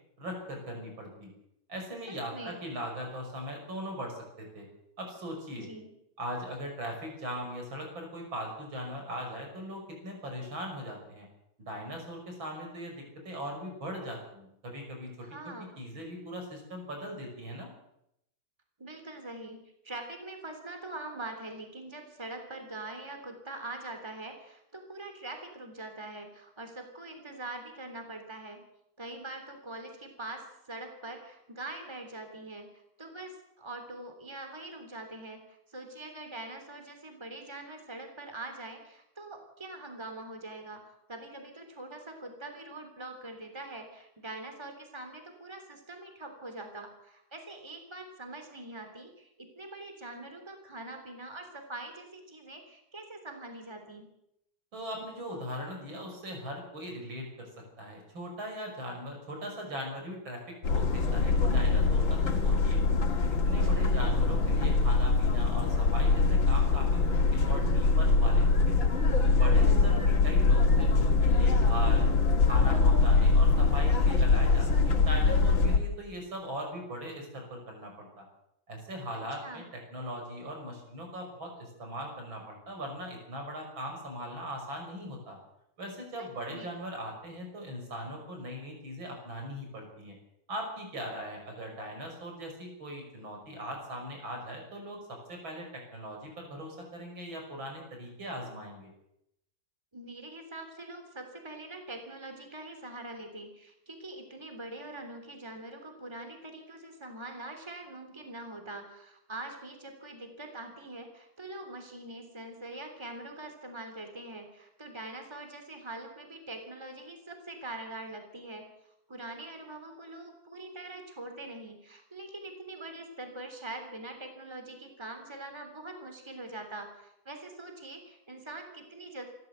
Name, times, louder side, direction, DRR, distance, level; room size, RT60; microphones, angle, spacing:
voice 1, 0.2-1.3 1.7-4.7 5.0-5.7 6.2-11.3 11.6-15.1 15.8-17.7 54.7-57.5 57.8-62.8 63.4-68.9 69.3-72.1 72.4-78.2 78.7-79.6 79.9-85.4 85.8-90.1 90.5-98.9, equal, 80° right, 2 dB, 7.0 m, -39 dB
voice 2, 2.1-2.6 5.5-5.9 15.2-15.7 18.8-28.6 29.0-32.7 33.0-54.1 63.5-64.0 69.5-69.9 79.1-79.6 86.2-86.7 99.9-118.7 119.1-129.2, right 2 dB, 15° right, 6 dB, 3.3 m, -43 dB
sound 1, 60.6-75.8, left 3 dB, 75° left, 3.2 m, -23 dB
27.5 x 13.5 x 8.1 m, 0.80 s
omnidirectional pair, 2.1 m